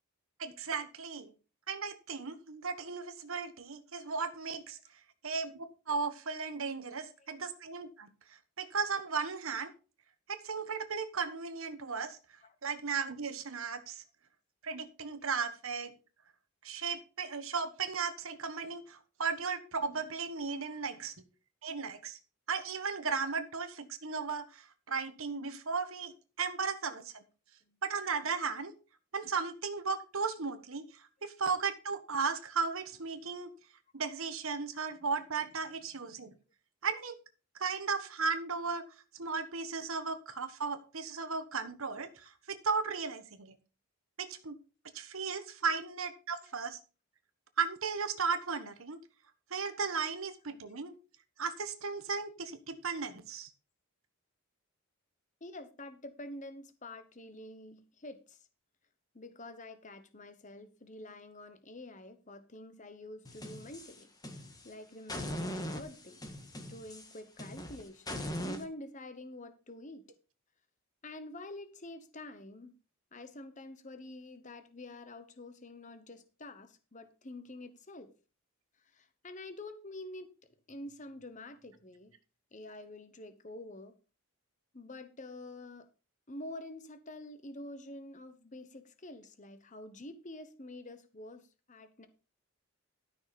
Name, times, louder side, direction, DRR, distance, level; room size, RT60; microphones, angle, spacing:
voice 1, 0.4-1.3 1.7-4.8 5.2-8.1 8.6-9.7 10.3-12.2 12.6-14.0 14.6-15.9 16.6-21.1 21.6-22.2 22.5-27.2 27.8-28.7 29.1-30.8 31.2-33.5 33.9-36.3 36.8-37.2 37.6-38.8 39.2-43.5 44.2-44.6 44.9-46.8 47.6-49.0 49.5-50.9 51.4-53.5, right 5 dB, 65° right, 9 dB, 1.3 m, -35 dB
voice 2, 55.4-58.5 59.1-64.1 64.4-66.3 66.6-70.0 71.0-72.8 73.1-78.1 78.8-80.3 80.7-82.1 82.5-83.9 84.7-85.9 86.3-92.1, left 1 dB, 35° left, 10 dB, 1.1 m, -47 dB
sound 1, 63.2-64.7 65.1-68.6, left 1 dB, 15° left, 1.6 m, -40 dB
13.0 x 6.2 x 5.2 m, 0.33 s
head